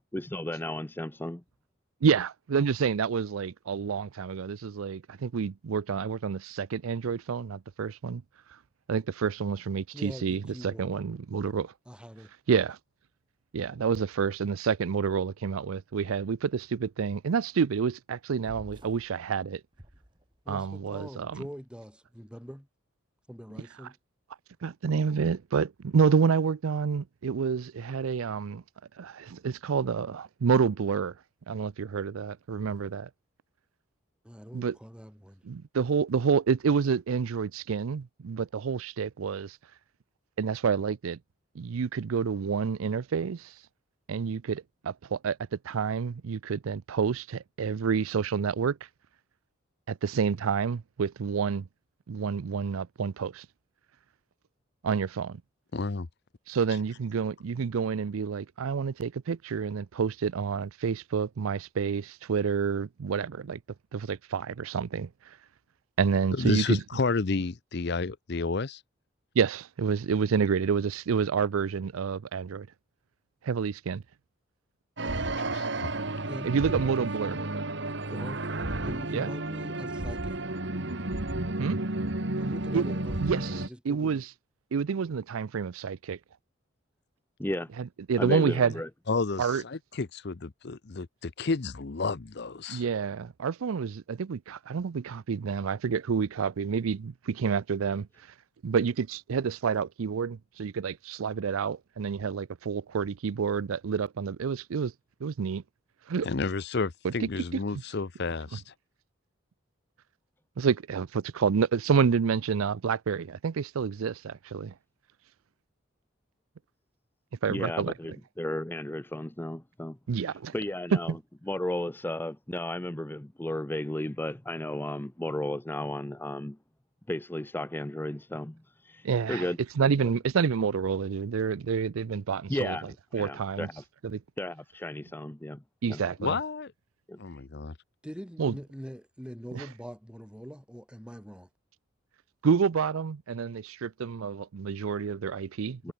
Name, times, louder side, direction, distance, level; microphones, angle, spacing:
voice 1, 0.1-1.4 87.4-87.7 88.2-88.9 117.5-121.2 121.5-126.6 127.1-129.6 132.5-133.8 134.4-135.6 135.9-136.0 137.1-137.4 145.8-145.9, left 1 dB, 10° left, 0.7 m, -34 dB
voice 2, 2.0-8.2 8.9-11.7 12.5-12.8 13.5-19.6 20.5-21.4 24.6-28.6 29.0-31.1 31.5-33.1 34.5-34.8 35.4-39.6 40.4-41.2 41.6-43.5 44.1-45.4 45.6-48.8 49.9-51.7 52.1-53.5 54.8-55.4 56.5-63.6 63.9-65.1 66.0-66.8 69.4-72.7 73.4-74.0 76.4-77.4 79.1-79.3 81.6-81.8 82.7-82.9 83.2-84.3 84.7-86.2 87.8-88.7 89.4-89.6 92.7-98.1 98.6-104.9 105.2-105.6 106.1-106.3 107.0-107.1 107.7-107.8 110.6-114.7 117.4-117.9 120.1-120.5 120.9-121.2 129.0-129.4 129.8-132.8 133.1-133.7 134.0-134.2 135.8-136.3 138.4-138.5 139.5-139.6 142.4-145.9, right 6 dB, 90° right, 0.5 m, -28 dB
voice 3, 9.9-11.0 11.9-12.3 20.4-22.7 23.3-24.0 34.2-35.4 76.3-77.5 77.8-78.4 78.8-80.4 82.4-84.2 138.0-141.5, equal, 5° right, 6.4 m, -43 dB
sound 1, 18.4-19.2 19.7-20.6, equal, 25° right, 2.7 m, -49 dB
voice 4, 55.7-56.1 66.3-68.8 75.3-75.9 89.1-92.9 106.2-108.7 136.2-136.7 137.2-137.7, left 4 dB, 55° left, 0.7 m, -31 dB
sound 2, 75.0-83.7, right 2 dB, 60° right, 2.1 m, -32 dB
head